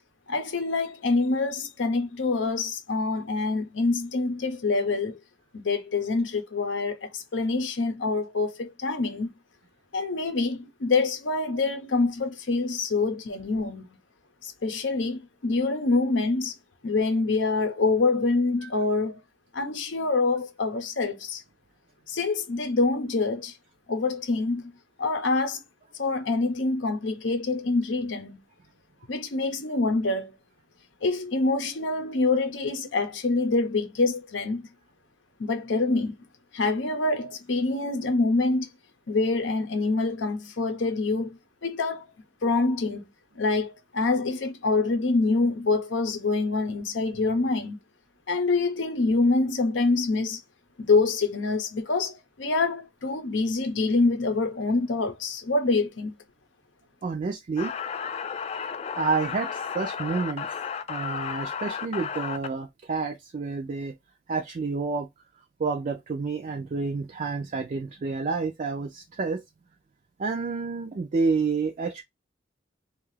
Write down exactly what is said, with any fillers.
I feel like animals connect to us on an instinctive level that doesn't require explanation or perfect timing, and maybe that's why their comfort feels so genuine, especially during moments when we are overwhelmed or unsure of ourselves. Since they don't judge, overthink, or ask for anything complicated in return, which makes me wonder if emotional purity is actually their biggest strength. But tell me, have you ever experienced a moment where an animal comforted you without prompting, like as if it already knew what was going on inside your mind? And do you think humans sometimes miss those signals because we are too busy dealing with our own thoughts? What do you think? Honestly, I had such moments, uh, especially with the cats, where they actually walk, walked up to me, and during times I didn't realize I was stressed, and they actually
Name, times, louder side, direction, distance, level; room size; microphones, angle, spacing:
voice 1, 0.3-5.2 5.5-9.3 9.9-13.9 14.4-16.5 16.8-19.2 19.5-21.4 22.1-23.6 23.9-24.7 25.0-25.6 26.0-28.4 29.1-30.3 31.0-34.6 35.4-36.1 36.5-38.7 39.1-42.1 42.4-43.1 43.4-47.8 48.3-50.4 50.8-56.1, left 3 dB, 85° left, 0.7 m, -26 dB
voice 2, 57.0-57.7 59.0-60.5 60.9-63.9 64.3-65.1 65.6-69.4 70.2-72.0, right 4 dB, 40° right, 0.3 m, -29 dB
sound 1, 57.6-62.5, left 6 dB, 35° left, 0.3 m, -33 dB
2.7 x 2.3 x 3.2 m
head